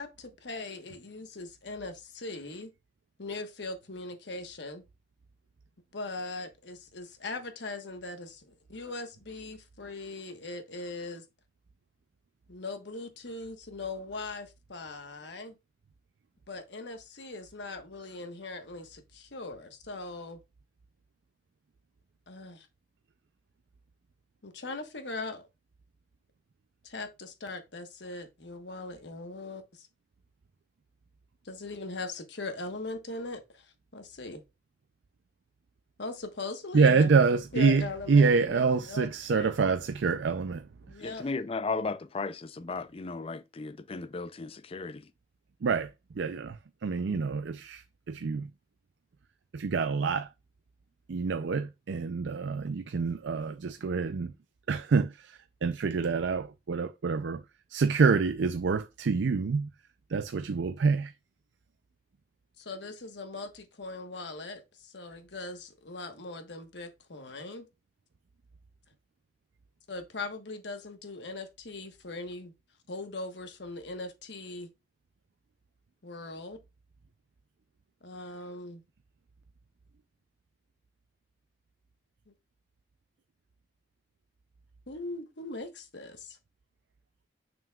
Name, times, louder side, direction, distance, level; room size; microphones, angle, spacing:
voice 1, 0.0-2.7 3.2-4.8 5.9-11.2 12.5-15.6 16.5-20.4 22.3-22.7 24.4-25.5 26.8-29.9 31.4-34.4 36.0-37.2 37.5-39.5 40.9-41.2 62.6-67.7 69.9-72.5 72.9-74.7 76.0-76.6 78.0-78.8 82.3-82.4 84.9-86.4, left 2 dB, 70° left, 1.3 m, -40 dB
voice 2, 36.7-40.7 45.6-46.6 46.8-48.5 49.5-50.3 51.1-54.3 54.7-57.4 57.7-59.7 60.1-61.1, right 5 dB, 75° right, 0.4 m, -26 dB
voice 3, 41.0-45.0, left 4 dB, 30° left, 0.4 m, -35 dB
7.0 x 6.0 x 2.3 m
head